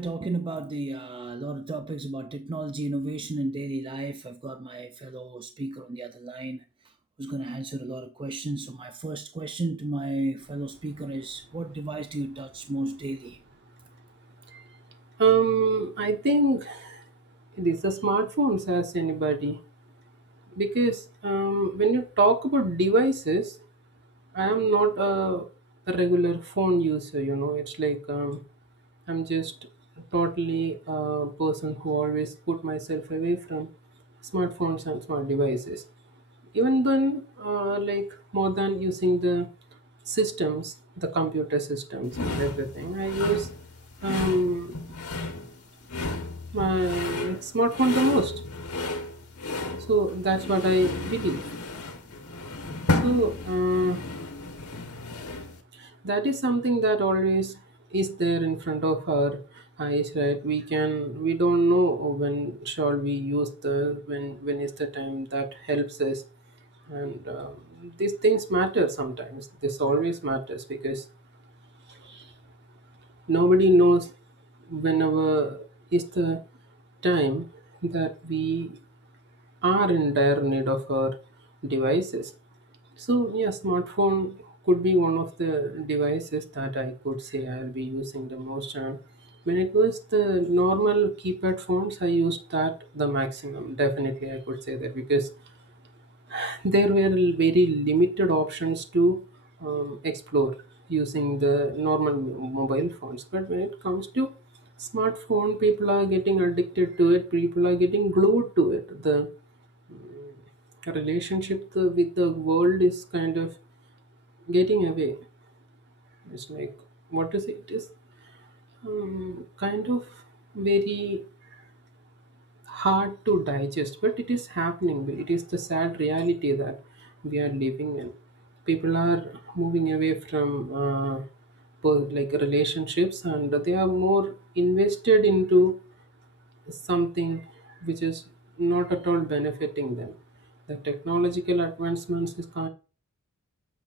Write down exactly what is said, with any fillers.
Talking about the uh, lot of topics about technology, innovation, and daily life. I've got my fellow speaker on the other line who's going to answer a lot of questions. So, my first question to my fellow speaker is, what device do you touch most daily? Um, I think it is the smartphones as anybody because um, when you talk about devices, I am not a, a regular phone user. You know, it's like um, I'm just totally a person who always put myself away from smartphones and smart devices. Even then, uh, like more than using the systems, the computer systems and everything, I use um, my smartphone the most. So that's what I believe. So uh, that is something that always is there in front of our eyes, right? We can we don't know when shall we use the when when is the time that helps us, and um, these things matter sometimes. This always matters because nobody knows whenever is the time that we are in dire need of our devices. So yeah, smartphone could be one of the devices that I could say I'll be using the most. And when it was the normal keypad phones, I used that the maximum. Definitely, I could say that because there were very limited options to um, explore using the normal mobile phones. But when it comes to smartphone, people are getting addicted to it. People are getting glued to it. The relationship the, with the world is kind of getting away. It's like what is it? It is um, kind of very hard to digest, but it is happening. But it is the sad reality that we are living in. People are moving away from uh, per- like relationships, and they are more invested into something which is not at all benefiting them. The technological advancements is kind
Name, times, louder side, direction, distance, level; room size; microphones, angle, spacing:
voice 1, 0.0-6.9 7.2-13.4, right 2 dB, 25° right, 0.4 m, -33 dB
voice 2, 15.2-17.0 17.6-19.6 20.6-23.5 24.3-25.5 25.9-28.4 29.1-29.5 30.1-33.7 34.3-35.8 36.5-38.0 38.3-39.5 40.1-43.5 44.0-44.7 46.5-48.3 49.9-51.4 52.9-54.0 55.8-57.5 57.9-59.4 59.8-66.2 66.9-71.0 72.0-72.2 73.3-74.1 74.7-75.6 75.9-76.4 77.0-77.5 77.8-78.8 79.6-81.1 81.6-82.3 83.0-84.4 84.7-89.0 89.4-95.3 96.3-99.2 99.6-100.5 100.9-104.3 104.8-109.3 109.9-110.3 110.8-113.5 114.5-115.2 116.2-116.7 117.1-117.8 118.8-120.1 120.5-121.2 122.7-126.8 127.2-128.1 128.7-131.2 131.8-135.7 136.7-137.4 137.8-138.2 138.6-140.1 140.7-142.7, right 2 dB, 50° right, 1.3 m, -25 dB
sound 1, 42.1-55.6, left 2 dB, 75° left, 1.4 m, -33 dB
10.5 x 7.0 x 2.5 m
head